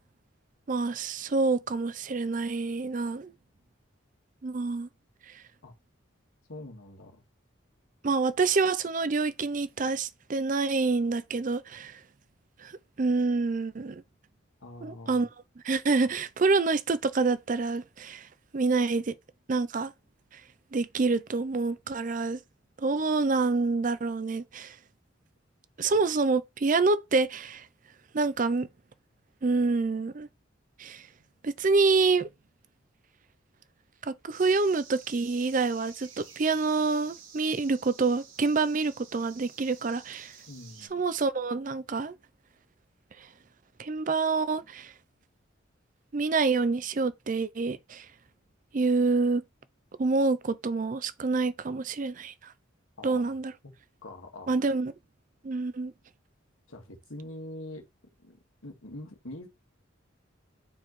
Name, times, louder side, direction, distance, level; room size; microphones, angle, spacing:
voice 1, 0.7-3.3 4.4-4.9 5.3-5.4 8.0-12.0 12.6-14.0 14.8-15.3 15.6-18.3 18.5-19.1 19.5-19.9 20.3-20.4 20.7-22.4 22.8-24.8 25.8-27.7 28.1-28.7 29.4-30.3 30.8-31.0 31.4-32.3 34.0-40.3 40.9-42.2 43.2-43.3 43.8-44.9 46.1-48.1 48.7-49.4 50.0-52.5 53.0-53.5 54.5-54.9 55.4-55.9, right 3 dB, 40° right, 0.4 m, -27 dB
voice 2, 6.5-7.2 14.6-15.3 25.9-26.0 40.5-41.0 53.0-53.4 54.0-54.5 56.7-57.8 58.2-59.5, left 1 dB, 90° left, 1.7 m, -44 dB
sound 1, 34.3-40.9, right 6 dB, 85° right, 2.9 m, -51 dB
8.4 x 4.9 x 3.1 m
head